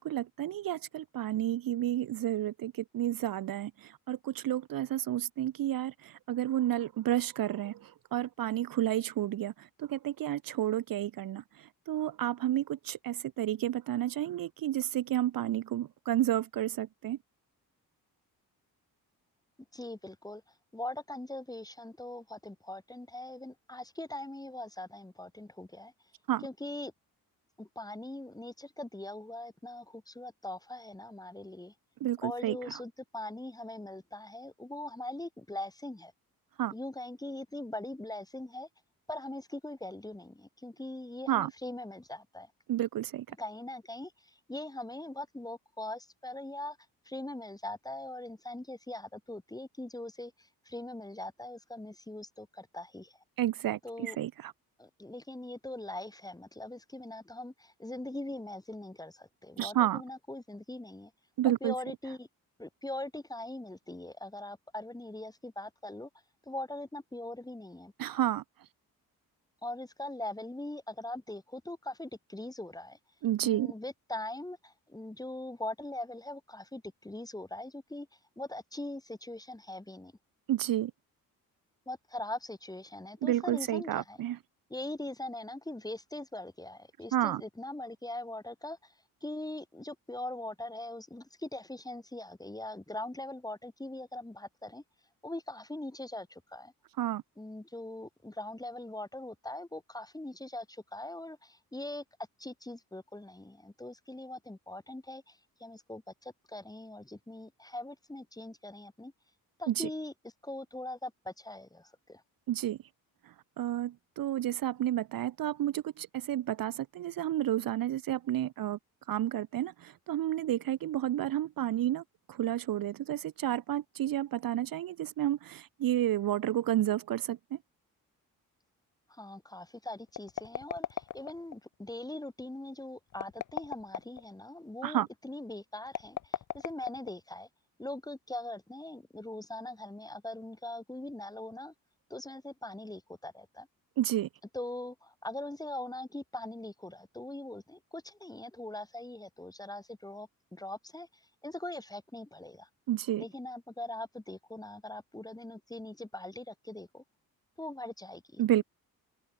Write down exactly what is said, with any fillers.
आपको लगता नहीं कि आजकल पानी की भी ज़रूरतें कितनी ज़्यादा हैं? और कुछ लोग तो ऐसा सोचते हैं कि यार अगर वो नल ब्रश कर रहे हैं और पानी खुला ही छूट गया तो कहते हैं कि यार छोड़ो क्या ही करना। तो आप हमें कुछ ऐसे तरीके बताना चाहेंगे कि जिससे कि हम पानी को कंज़र्व कर सकते हैं? जी, बिल्कुल। वाटर कंज़र्वेशन तो बहुत इम्पोर्टेंट है, इवन आज के टाइम में ये बहुत ज़्यादा इम्पोर्टेंट हो गया है, हाँ, क्योंकि पानी नेचर का दिया हुआ इतना खूबसूरत तोहफ़ा है ना हमारे लिए। बिल्कुल और सही जो कहा। शुद्ध पानी हमें मिलता है, वो हमारे लिए एक ब्लेसिंग है। हाँ, यूँ कहें कि ये इतनी बड़ी ब्लेसिंग है, पर हमें इसकी कोई वैल्यू नहीं है, क्योंकि ये हमें हाँ, फ्री में मिल जाता है। बिल्कुल सही कहा। कहीं न कहीं ये हमें बहुत लो कॉस्ट पर या फ्री में मिल जाता है, और इंसान की ऐसी आदत होती है कि जो उसे फ्री में मिल जाता है उसका मिसयूज़ तो करता ही है। तो एग्ज़ैक्टली सही कहा। अ, लेकिन ये तो लाइफ़ है, मतलब इसके बिना तो हम ज़िंदगी भी इमेजिन नहीं कर सकते। वाटर के हाँ, बिना कोई ज़िंदगी नहीं है। और बिल्कुल सही प्योरिटी कहा। प्योरिटी कहाँ ही मिलती है? अगर आप अर्बन एरियाज़ की बात कर लो, तो वाटर इतना प्योर भी नहीं है। हाँ, और इसका लेवल भी अगर आप देखो तो काफ़ी डिक्रीज़ हो रहा है। जी, विद टाइम जो वाटर लेवल है वो काफ़ी डिक्रीज़ हो रहा है, जो कि बहुत अच्छी सिचुएशन है भी नहीं। जी, बहुत ख़राब सिचुएशन है। तो इसका बिल्कुल सही रीज़न कहा क्या है? आपने। यही रीज़न है ना कि वेस्टेज बढ़ गया है। हाँ, वेस्टेज इतना बढ़ गया है वाटर का कि जो प्योर वाटर है उस उसकी डेफ़िशिएंसी आ गई है। या ग्राउंड लेवल वाटर की भी अगर हम बात करें, वो भी काफ़ी नीचे जा चुका है। हाँ, उम, जो ग्राउंड लेवल वाटर होता है वो काफ़ी नीचे जा चुका है, और ये एक अच्छी चीज़ बिल्कुल नहीं है। तो इसके लिए बहुत इम्पोर्टेंट है कि हम इसको बचत करें और जितनी हैबिट्स में चेंज करें अपनी, जी, ताकि इसको थोड़ा-सा बचाया जा सके। जी। अ, तो जैसा आपने बताया तो आप मुझे कुछ ऐसे बता सकते हैं जैसे हम रोज़ाना जैसे अपने अ, काम करते हैं ना, तो हमने देखा है कि बहुत बार हम पानी ना खुला छोड़ देते हैं। तो ऐसे चार पाँच चीज़ें आप बताना चाहेंगे जिसमें हम ये वाटर को कंज़र्व कर सकते हैं? हाँ, काफ़ी सारी चीज़ें हैं, और इवन डेली रूटीन में जो आदतें हमारी हैं ना, वो हाँ, इतनी बेकार हैं। जैसे मैंने देखा है, लोग क्या करते हैं, रोज़ाना घर में अगर उनका कोई भी नल हो ना, तो उसमें से पानी लीक होता रहता है। जी, तो अगर उनसे कहो ना कि पानी लीक हो रहा है, तो वो ये बोलते हैं, "कुछ नहीं है, थोड़ा-सा ही है तो, ज़रा से ड्रॉप ड्रॉप्स हैं, इनसे कोई इफ़ेक्ट नहीं पड़ेगा।" जी, लेकिन आप अगर आप देखो ना, अगर आप पूरा दिन उसके नीचे बाल्टी रख के देखो, तो वो भर जाएगी। बिल्कुल,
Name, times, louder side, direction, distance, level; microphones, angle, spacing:
voice 1, 0.0-17.2 26.3-26.4 32.0-32.6 36.6-36.7 41.3-41.5 42.7-43.2 53.4-54.5 59.6-60.0 61.4-61.7 68.0-68.4 73.2-73.7 80.5-80.9 83.2-84.4 87.1-87.4 97.0-97.2 109.7-109.9 112.5-112.8 113.6-118.8 119.1-122.0 122.3-127.6 134.8-135.1 144.0-144.3 152.9-153.2 158.4-158.6, right 12 dB, 70° right, 1.2 m, -31 dB
voice 2, 19.7-25.9 26.4-26.9 27.6-31.7 32.2-36.1 36.7-38.7 39.1-42.5 43.4-46.8 47.0-53.2 53.8-54.2 54.8-61.1 61.6-62.3 62.6-66.1 66.5-67.9 69.6-73.0 73.4-78.1 78.4-80.1 81.9-84.2 84.7-88.9 89.2-94.8 95.2-96.7 97.4-102.0 102.4-109.1 109.6-112.2 129.1-137.5 137.8-141.7 142.1-143.7 144.5-152.7 153.2-157.0 157.6-158.6, left 1 dB, 10° left, 5.8 m, -41 dB
sound 1, 130.1-131.6 133.1-134.2 135.9-137.4, left 11 dB, 55° left, 1.0 m, -37 dB
cardioid pair, 90°, 36 cm